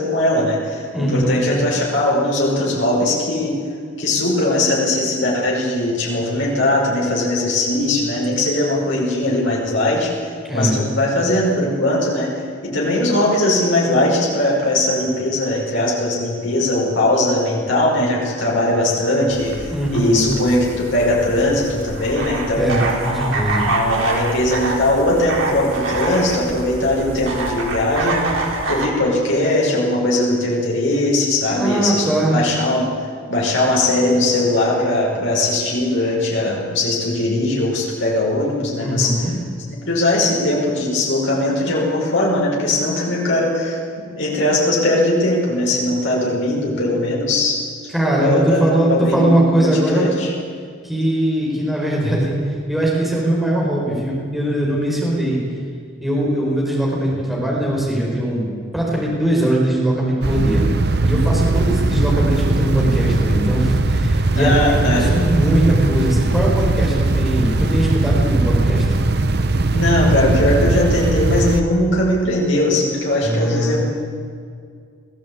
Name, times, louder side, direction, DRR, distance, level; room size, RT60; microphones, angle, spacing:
voice 1, 0.0-3.6 4.0-12.3 12.6-22.7 23.3-23.4 23.6-32.9 33.3-39.2 39.8-43.8 44.2-47.9 48.2-50.3 56.2-56.3 64.3-65.1 69.7-73.8, left 1 dB, 70° left, -4 dB, 5.5 m, -19 dB
voice 2, 0.9-1.4 10.5-10.8 19.7-20.3 22.6-23.7 31.5-32.4 38.8-39.3 47.9-50.1 50.8-52.3 52.7-55.4 56.0-60.7 61.0-64.6 64.9-68.8 73.2-73.8, right 1 dB, ahead, -4 dB, 4.9 m, -20 dB
sound 1, 19.3-28.9, right 2 dB, 75° right, 3.5 m, -26 dB
sound 2, 60.2-71.6, right 2 dB, 50° right, 0.8 m, -19 dB
20.5 x 15.5 x 8.7 m, 2.2 s
head